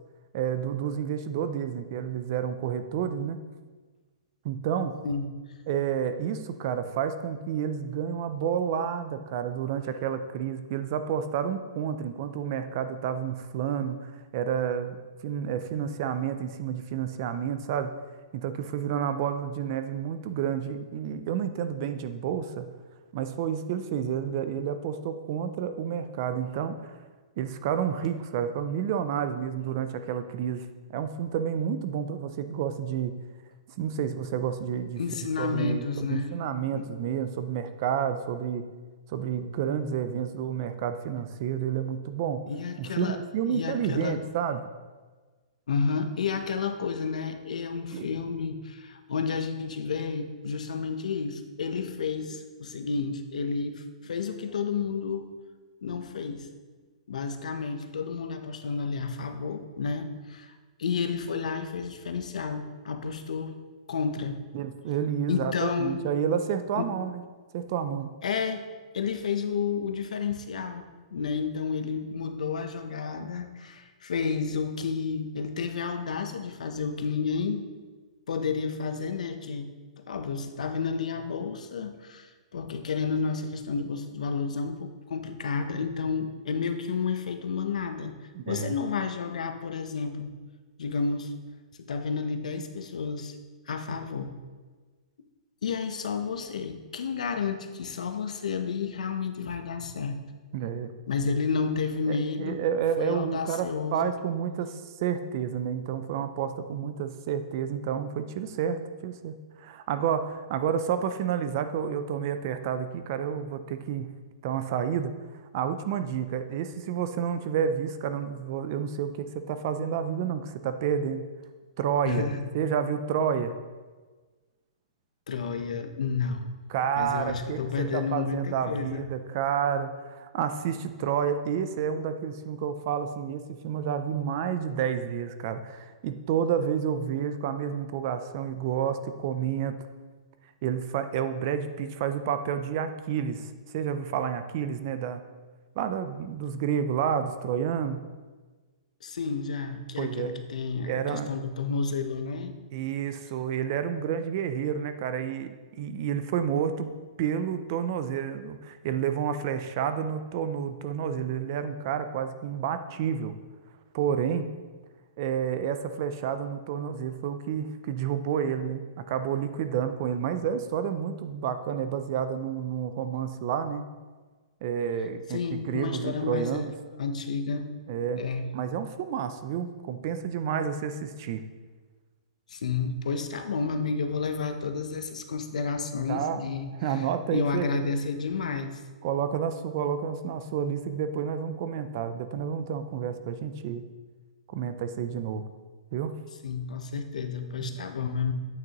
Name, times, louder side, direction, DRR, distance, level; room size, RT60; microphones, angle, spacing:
voice 1, 0.3-3.4 4.4-4.9 5.7-15.0 15.2-17.9 18.3-22.7 23.1-26.9 27.4-30.7 30.9-33.1 33.8-35.0 35.4-38.6 39.1-42.4 42.8-44.6 47.9-48.0 64.5-67.2 67.5-68.1 88.4-88.8 100.5-100.9 102.1-114.1 114.4-115.1 115.5-121.3 121.8-123.6 126.7-139.8 140.6-145.2 145.8-148.0 150.0-150.3 150.9-151.3 152.7-156.9 157.2-163.3 163.9-164.5 165.2-173.8 174.6-176.7 177.9-178.2 178.5-181.4 186.1-186.4 186.7-187.7 189.0-193.8 194.5-195.5 195.9-196.1 197.6-197.8, right 8 dB, 30° right, 10 dB, 0.3 m, -30 dB
voice 2, 35.0-36.3 36.7-36.9 42.5-43.2 43.4-44.2 45.7-55.3 55.8-56.5 57.1-63.5 63.9-64.4 65.3-66.0 66.8-66.9 68.2-68.6 68.9-77.6 78.3-79.7 80.1-88.1 88.5-90.3 90.8-91.3 91.8-93.3 93.7-94.3 95.6-100.2 101.1-102.6 103.0-104.1 122.0-122.4 125.3-126.5 127.0-129.1 149.0-152.5 175.3-176.7 177.0-177.7 178.2-178.5 182.5-188.8 196.4-198.3, left 5 dB, 80° left, 8 dB, 0.8 m, -31 dB
8.8 x 6.3 x 3.0 m, 1.4 s
hypercardioid pair, 180°, 4 cm